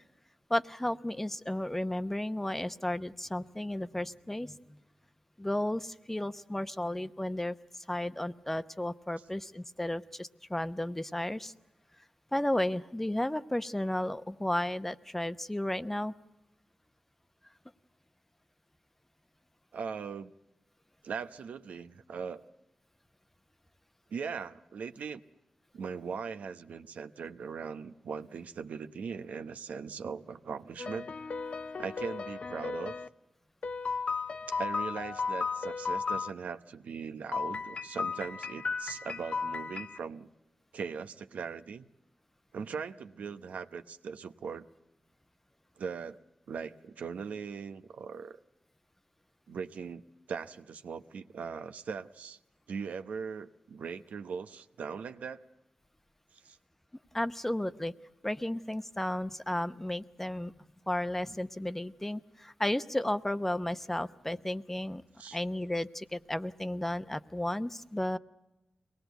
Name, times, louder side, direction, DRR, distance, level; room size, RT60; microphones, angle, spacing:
voice 1, 0.5-4.6 5.4-7.6 7.9-11.5 12.3-16.1 57.1-57.9 58.2-60.5 60.9-65.0 65.3-68.2, left 1 dB, 10° left, 12 dB, 0.8 m, -33 dB
voice 2, 19.7-20.3 21.0-22.4 24.1-25.2 25.7-31.1 31.8-32.9 34.5-40.3 40.7-41.9 42.5-44.7 45.8-46.2 46.5-48.4 49.5-50.0 50.3-52.4 52.7-55.4 56.4-56.6 65.2-65.4, right 6 dB, 90° right, 10 dB, 0.9 m, -40 dB
sound 1, 30.8-33.1 33.6-36.3 37.3-40.0, left 5 dB, 55° left, 0.7 m, -35 dB
23.5 x 19.0 x 8.1 m, 0.96 s
cardioid pair, 75°, 2 cm